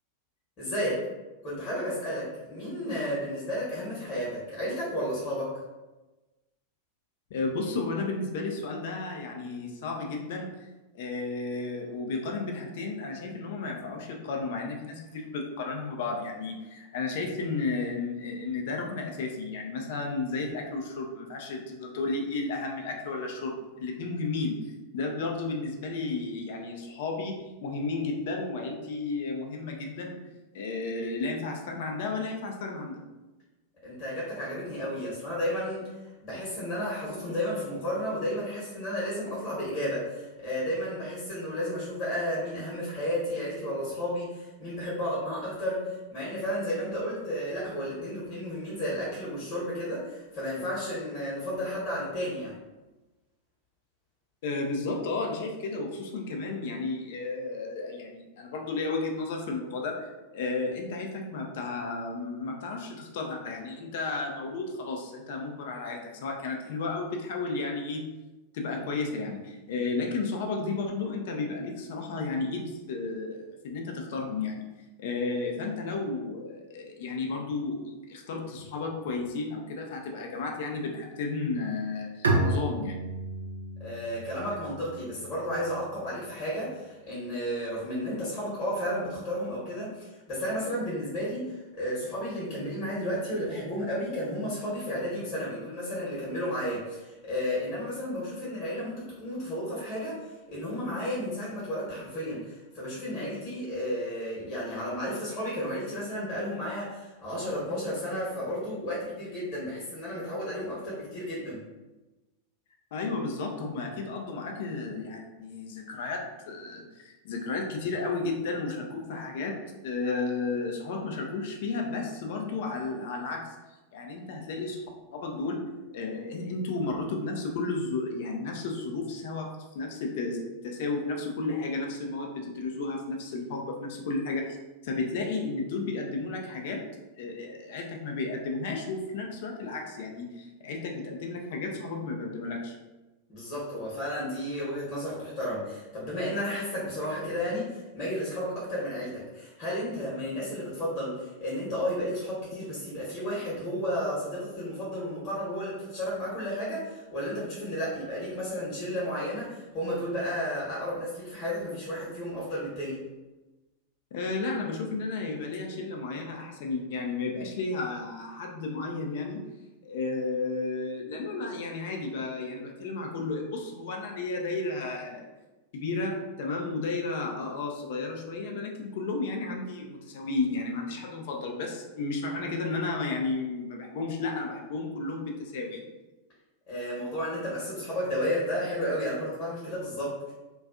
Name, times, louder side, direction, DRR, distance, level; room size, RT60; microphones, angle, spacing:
voice 1, 0.6-1.0 1.4-5.5 33.8-35.8 36.2-52.6 83.8-100.2 100.5-111.6 143.3-163.0 186.7-190.3, equal, 35° left, -8 dB, 0.9 m, -32 dB
voice 2, 7.3-10.5 10.9-24.6 24.9-27.4 27.6-30.2 30.5-33.0 54.4-60.0 60.3-68.0 68.5-74.6 75.0-83.0 112.9-119.6 119.8-123.5 123.9-124.8 125.1-125.6 125.9-129.5 129.7-134.6 134.8-136.8 137.2-142.8 164.1-169.4 169.8-175.3 175.7-185.9, left 3 dB, 55° left, 1 dB, 0.4 m, -33 dB
Bowed string instrument, 82.2-85.8, right 2 dB, 70° right, 0.3 m, -31 dB
2.4 x 2.3 x 2.4 m, 1.1 s
figure-of-eight pair, 90°, 0 cm